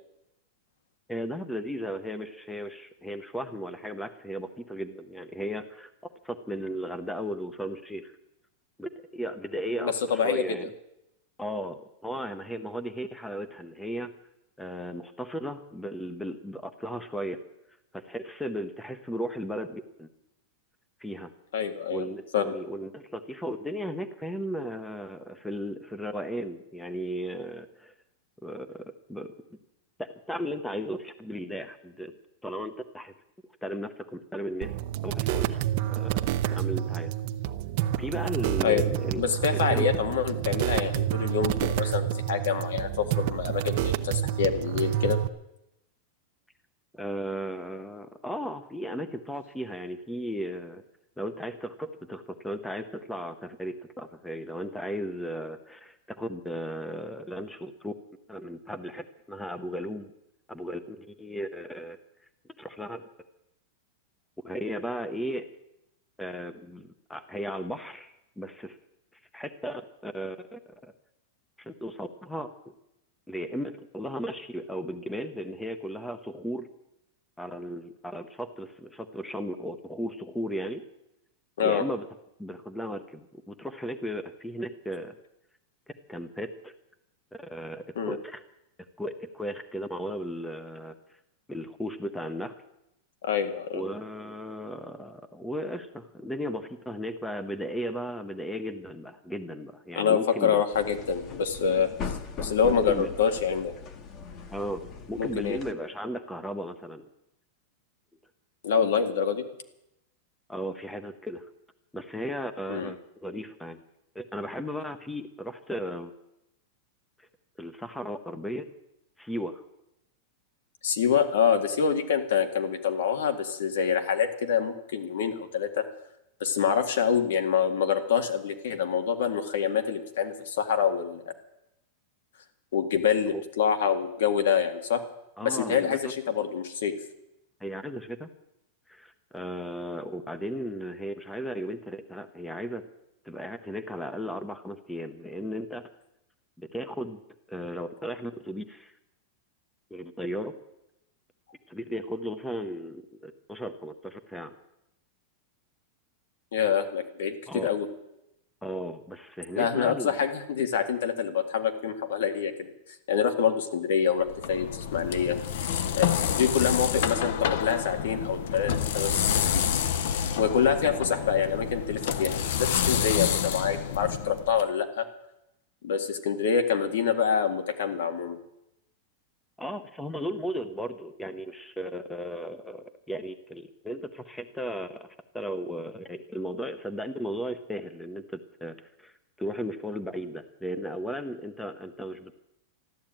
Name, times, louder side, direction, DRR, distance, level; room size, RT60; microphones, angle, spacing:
voice 1, 1.1-5.9 6.2-8.2 8.8-10.7 11.4-14.1 14.6-17.4 17.9-20.1 21.0-21.3 21.9-27.9 28.4-29.3 30.0-32.2 32.4-33.1 33.6-34.8 35.0-35.6 35.9-36.2 36.5-37.1 38.0-39.3 39.5-39.9 46.9-50.8 51.2-57.9 58.3-60.1 60.5-62.0 62.6-63.0 64.4-65.5 66.2-68.8 69.3-70.9 71.6-72.5 73.3-76.7 77.4-80.8 81.6-82.1 82.4-85.1 86.1-86.7 87.3-88.4 89.0-90.9 91.5-92.5 93.7-100.6 102.6-103.1 104.5-104.8 105.1-107.0 110.5-111.5 111.9-113.8 114.1-116.1 117.2-117.3 117.6-118.6 119.2-119.6 133.3-133.4 135.4-136.0 137.6-138.3 138.9-142.8 143.2-145.8 146.6-147.2 147.5-148.9 149.9-150.6 151.7-154.5 157.5-157.7 158.6-160.1 179.6-185.1 185.3-189.1 189.4-192.3, equal, 5° left, 10 dB, 0.7 m, -36 dB
voice 2, 9.8-10.6 21.5-22.0 22.3-22.6 38.6-38.9 39.1-45.2 81.6-81.8 88.0-88.2 93.2-93.8 100.0-101.9 102.4-103.7 105.2-105.6 108.6-109.4 112.7-112.9 120.8-125.8 126.4-131.3 132.7-135.0 135.4-136.9 156.5-157.9 159.6-162.7 163.1-165.4 165.9-169.2 169.5-169.7 170.4-175.0 175.8-178.4, left 7 dB, 85° left, 7 dB, 2.0 m, -26 dB
sound 1, 34.6-45.3, right 12 dB, 40° right, 0.7 m, -29 dB
sound 2, 100.7-105.7, left 5 dB, 25° left, 1.1 m, -39 dB
sound 3, 164.3-174.6, left 8 dB, 60° left, 0.8 m, -28 dB
13.5 x 12.0 x 8.9 m, 0.85 s
supercardioid pair, 175°, 0 cm